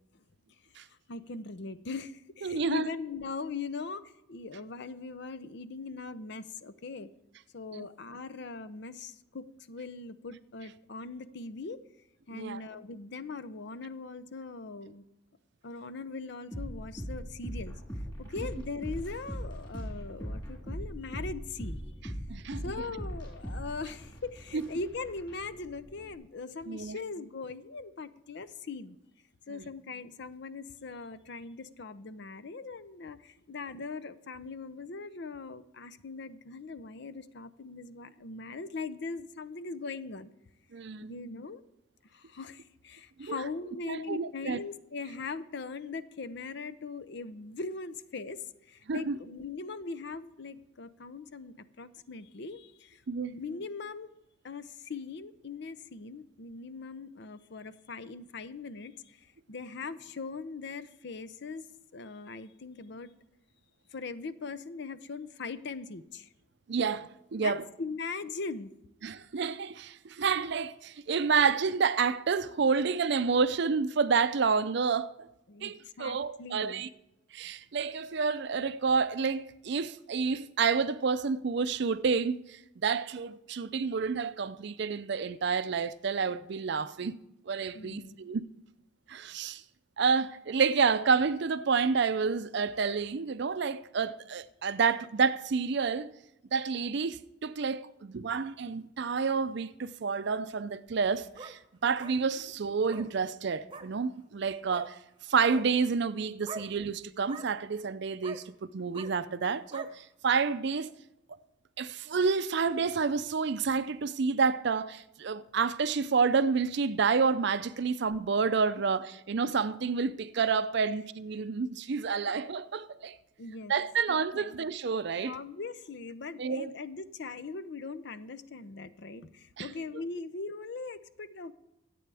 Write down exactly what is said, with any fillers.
I can relate. Yeah. Even now, you know, e- uh, while we were eating in our mess, okay, so our uh, mess cooks will put uh, on the T V, and Yeah. uh, with them, our owner will also, our owner will also watch the serials. Okay, there is a uh, what we call a marriage scene. So uh, you can imagine, okay, uh, some issue Yeah. is going in particular scene. So some kind, someone is uh, trying to stop the marriage, and uh, the other family members are uh, asking that girl, "Why are you stopping this wa- marriage? Like this, something is going on." Hmm. You know, how I many get that. times they have turned the camera to everyone's face. Like minimum, we have like uh, count some approximately Yes. minimum a scene in a scene minimum uh, for a five in five minutes they have shown their faces uh, I think about for every person they have shown five times each. Yeah. Just Yep. imagine. And like, imagine the actors holding an emotion for that longer. It's so Exactly. funny. Like if you're a record, like if if I were the person who was shooting, that shoot, shooting wouldn't have completed in the entire lifestyle. I would be laughing for every Mm. scene. Uh, like yeah, coming to the point I was uh, telling, you know, like uh, uh, that that serial, that lady took like one entire week to fall down from the cliff, but we were so interested, you know, like uh, five days in a week the serial used to come. Saturday, Sunday they used to put movies after that. So five days, a full five days, I was so excited to see that uh, uh, after she fall down, will she die, or magically some bird or uh, you know, something will pick her up and she will she's alive. Like, that's Yes, the nonsense they show, right? obviously, but Yeah. in, at the childhood we don't understand that, right? Okay, we we only expect a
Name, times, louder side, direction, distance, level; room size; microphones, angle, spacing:
voice 1, 1.1-4.0 4.3-7.1 7.5-11.8 12.3-15.0 15.6-17.7 18.2-21.8 22.6-29.0 29.5-40.3 41.1-41.6 42.1-53.0 53.3-54.1 54.4-61.7 61.9-63.1 63.9-66.3 67.4-68.7 69.2-69.3 75.5-76.8 87.7-88.2 122.3-122.4 123.4-123.7 124.1-124.6 125.2-131.5, left 4 dB, 60° left, 0.6 m, -40 dB
voice 2, 2.4-2.9 7.7-7.9 12.3-12.6 22.3-22.6 24.5-24.6 26.7-27.0 29.5-29.6 40.7-41.1 43.2-43.4 43.9-44.6 48.9-49.2 53.1-53.4 66.7-67.6 69.0-75.2 75.6-76.9 77.3-87.2 87.5-88.4 89.1-89.6 90.0-96.1 96.5-105.0 105.3-110.9 111.8-123.1 123.7-125.4 126.4-126.7 129.6-129.7, right 5 dB, 60° right, 0.5 m, -29 dB
sound 1, 16.5-26.1, equal, 25° left, 4.1 m, -40 dB
sound 2, 100.9-101.5 102.0-102.2 102.8-103.1 103.7-103.9 104.7-104.9 105.4-105.6 106.4-106.7 107.2-107.5 108.2-108.4 108.9-109.1 109.7-109.9, right 4 dB, 25° right, 1.0 m, -43 dB
24.0 x 8.5 x 3.4 m
head